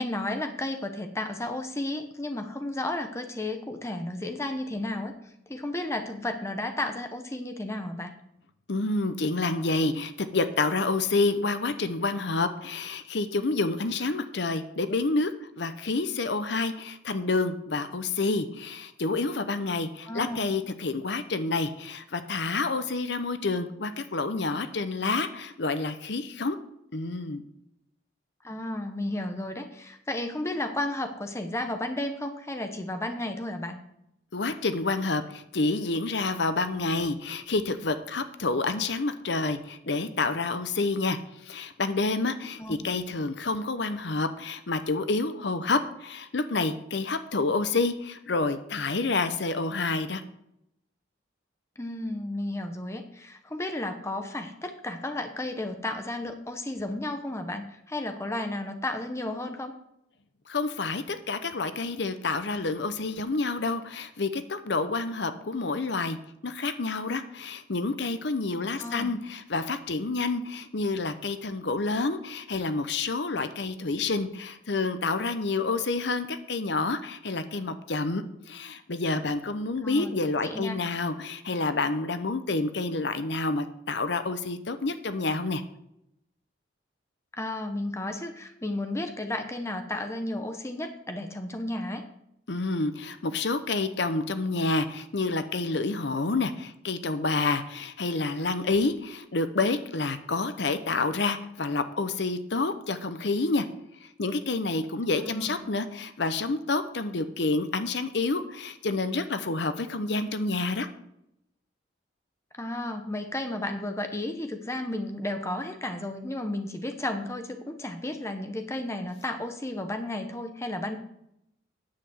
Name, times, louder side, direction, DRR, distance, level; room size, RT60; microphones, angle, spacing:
voice 1, 0.0-5.2 5.5-8.1 20.1-20.4 28.4-33.8 42.6-42.9 51.8-59.7 68.8-69.2 79.8-80.1 80.4-80.8 87.3-92.0 105.3-105.6 112.6-121.0, left 1 dB, 15° left, 6 dB, 0.9 m, -33 dB
voice 2, 8.7-15.3 15.6-26.6 26.9-27.4 34.3-50.2 60.5-66.2 66.4-85.6 92.5-103.7 104.0-110.9, left 3 dB, 65° left, 10 dB, 0.8 m, -28 dB
9.7 x 5.9 x 7.9 m, 0.79 s
head